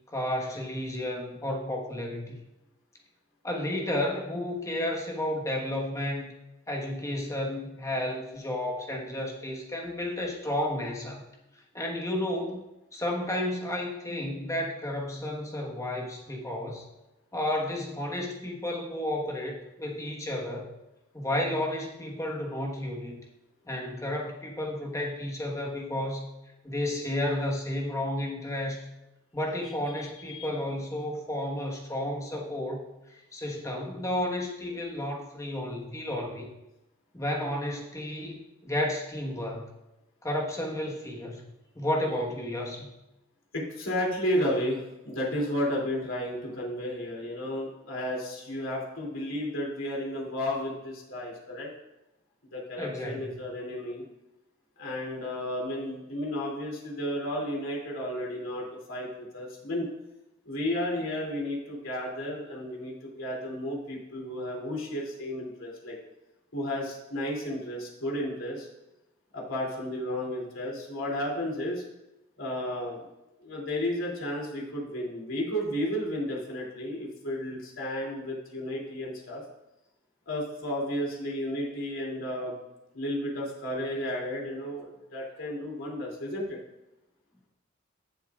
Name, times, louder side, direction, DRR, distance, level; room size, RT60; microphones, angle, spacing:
voice 1, 0.1-2.3 3.4-6.3 6.7-11.2 11.7-12.6 12.9-16.9 17.3-20.7 21.1-23.2 23.7-26.3 26.6-28.8 29.3-36.5 37.1-39.7 40.2-41.4 41.7-42.9 52.8-53.4, left 1 dB, 15° left, -1 dB, 1.4 m, -32 dB
voice 2, 30.0-30.5 43.5-51.7 52.5-54.0 54.8-59.9 60.5-66.0 66.5-68.7 69.3-71.8 72.4-73.0 73.4-79.4 80.3-82.6 82.9-86.6, left 1 dB, 90° left, -3 dB, 2.8 m, -33 dB
16.5 x 7.0 x 2.5 m, 0.95 s
head